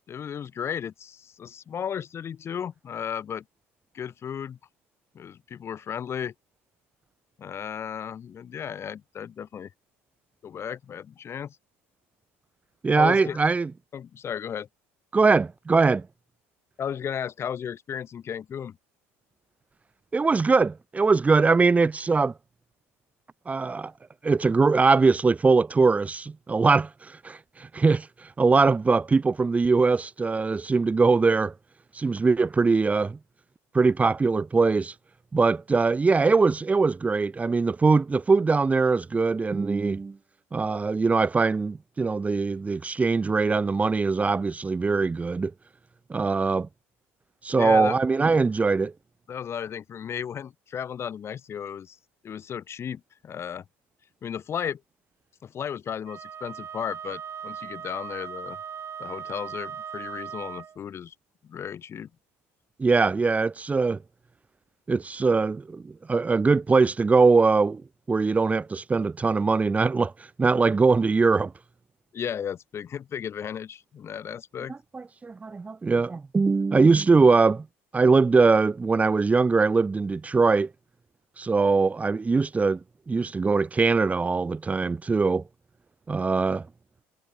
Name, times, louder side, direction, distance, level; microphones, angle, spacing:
voice 1, 0.1-3.4 3.9-4.6 5.1-6.3 7.4-9.7 10.4-11.6 13.0-13.4 13.9-14.7 16.8-18.8 47.6-48.0 49.3-52.0 52.2-53.7 54.2-54.8 55.4-58.6 59.0-61.1 61.4-62.1 72.1-74.8, left 8 dB, 40° left, 3.6 m, -34 dB
voice 2, 12.8-13.7 15.1-16.1 20.1-22.3 23.5-23.9 24.2-28.1 28.4-31.5 32.0-33.2 33.7-34.9 35.3-40.2 40.5-45.5 46.1-46.7 47.4-48.9 62.8-64.0 64.9-67.8 68.1-70.1 70.4-71.5 74.9-77.7 77.9-80.7 81.4-82.8 83.1-85.4 86.1-86.7, right 4 dB, 20° right, 1.7 m, -22 dB
Wind instrument woodwind instrument, 56.0-60.8, right 8 dB, 40° right, 6.8 m, -38 dB
hypercardioid pair, 75°, 7 cm